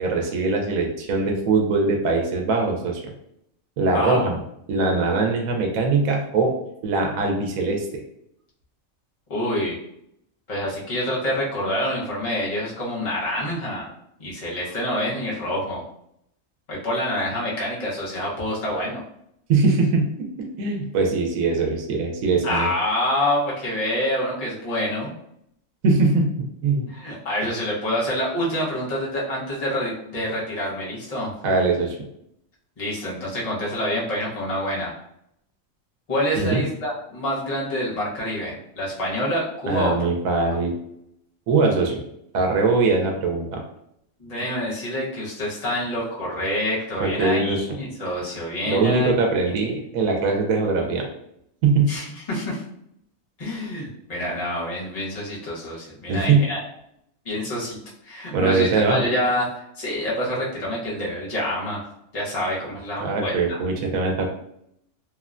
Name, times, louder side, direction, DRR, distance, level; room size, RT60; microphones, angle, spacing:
voice 1, 0.0-3.1 3.8-4.4 4.7-6.5 6.8-7.9 19.5-22.7 25.8-26.3 26.6-26.9 31.4-32.0 36.4-36.6 39.7-40.7 41.5-42.0 42.3-43.6 47.0-47.6 48.7-51.1 51.6-51.9 56.1-56.4 58.3-59.0 63.0-64.3, right 3 dB, 85° right, 2 dB, 1.0 m, -21 dB
voice 2, 9.3-9.7 10.5-13.9 14.2-15.8 16.7-19.0 22.4-25.1 26.9-31.3 32.8-34.9 36.1-39.9 40.5-40.6 44.2-49.1 49.5-49.6 51.9-52.6 53.4-56.6 57.2-57.8 58.0-61.8 62.1-63.6, equal, 35° left, -5 dB, 0.8 m, -27 dB
3.2 x 2.1 x 2.4 m, 0.75 s
omnidirectional pair, 1.4 m